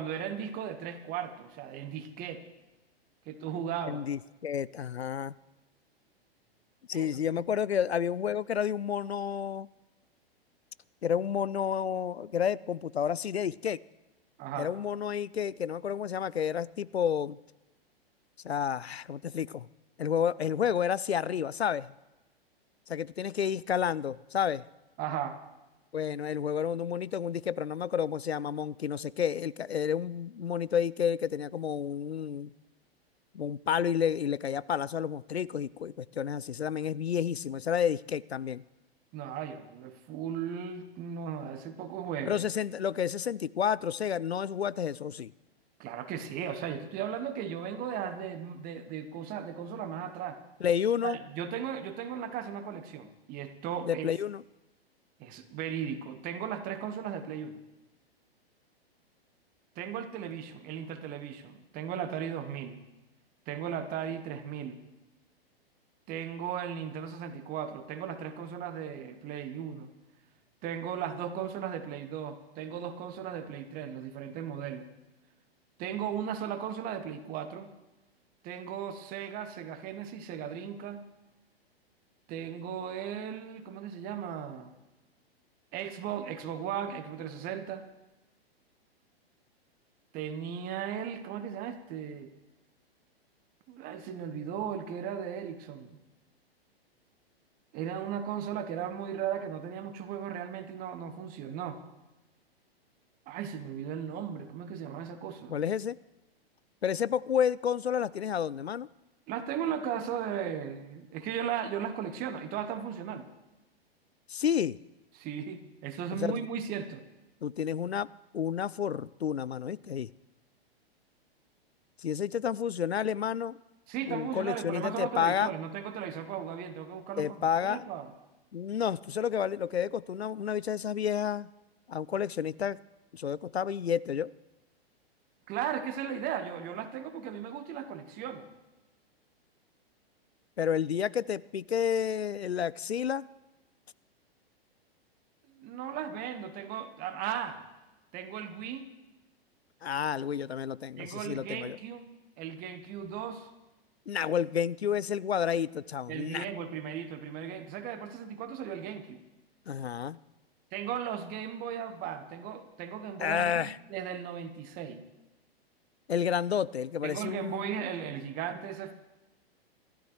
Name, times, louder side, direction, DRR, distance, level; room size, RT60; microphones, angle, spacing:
voice 1, 0.0-2.4 3.3-4.0 6.9-7.1 14.4-14.7 25.0-25.4 39.1-42.4 45.8-50.4 51.0-54.1 55.2-57.6 59.7-62.8 63.5-64.8 66.1-69.9 70.6-74.9 75.8-77.7 78.4-81.0 82.3-84.7 85.7-87.9 90.1-92.3 93.7-96.0 97.7-101.8 103.3-105.5 109.3-113.3 115.1-117.0 123.9-128.1 135.5-138.5 145.5-147.6 148.1-148.9 151.0-152.1 152.4-153.5 156.1-159.2 160.7-165.0 167.0-168.9, right 8 dB, 30° right, 8 dB, 1.4 m, -36 dB
voice 2, 3.9-5.3 6.9-9.7 11.0-13.8 14.6-17.4 18.4-19.7 20.0-21.9 22.9-24.6 25.9-32.5 33.3-38.6 42.3-45.3 50.6-51.2 53.8-54.4 105.5-106.0 106.8-108.9 114.3-114.8 116.1-116.4 117.4-118.1 118.3-120.1 122.0-123.6 124.1-125.5 127.2-127.8 128.5-131.5 131.9-132.8 133.1-134.3 140.6-143.2 149.8-151.8 154.1-156.5 159.7-160.2 163.2-163.8 166.1-167.8, left 8 dB, 85° left, 21 dB, 0.5 m, -30 dB
25.5 x 13.0 x 3.2 m, 1.0 s
figure-of-eight pair, 110°, 31 cm